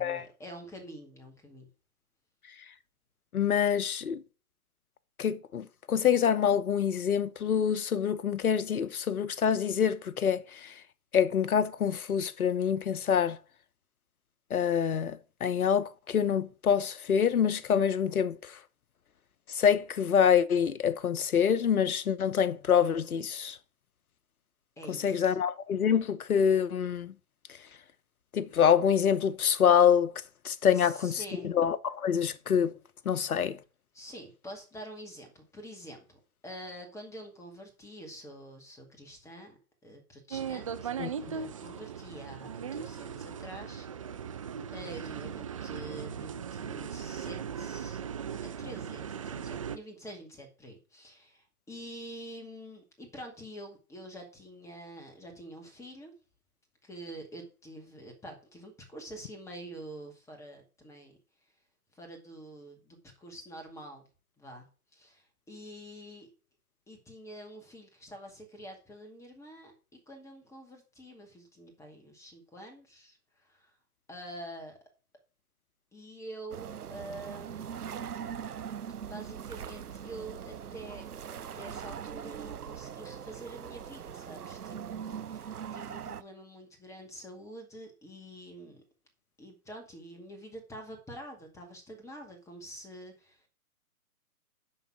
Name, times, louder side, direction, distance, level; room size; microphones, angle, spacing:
voice 1, 0.0-1.7 24.8-25.4 30.7-31.5 33.9-44.4 44.7-48.0 48.4-56.1 56.8-61.2 61.9-64.0 64.4-64.7 64.9-66.3 66.9-73.8 74.1-74.8 75.9-78.1 79.0-88.8 89.4-93.5, right 1 dB, 5° left, 2.2 m, -47 dB
voice 2, 3.3-4.2 5.2-10.7 11.1-13.4 14.5-18.6 19.5-23.6 24.9-27.1 28.3-32.7 33.0-33.6 41.0-41.4, left 8 dB, 70° left, 1.0 m, -26 dB
sound 1, 40.3-49.8, right 7 dB, 25° right, 0.4 m, -38 dB
sound 2, 76.5-86.2, right 8 dB, 80° right, 0.8 m, -41 dB
11.0 x 4.0 x 7.4 m
figure-of-eight pair, 130°, 45 cm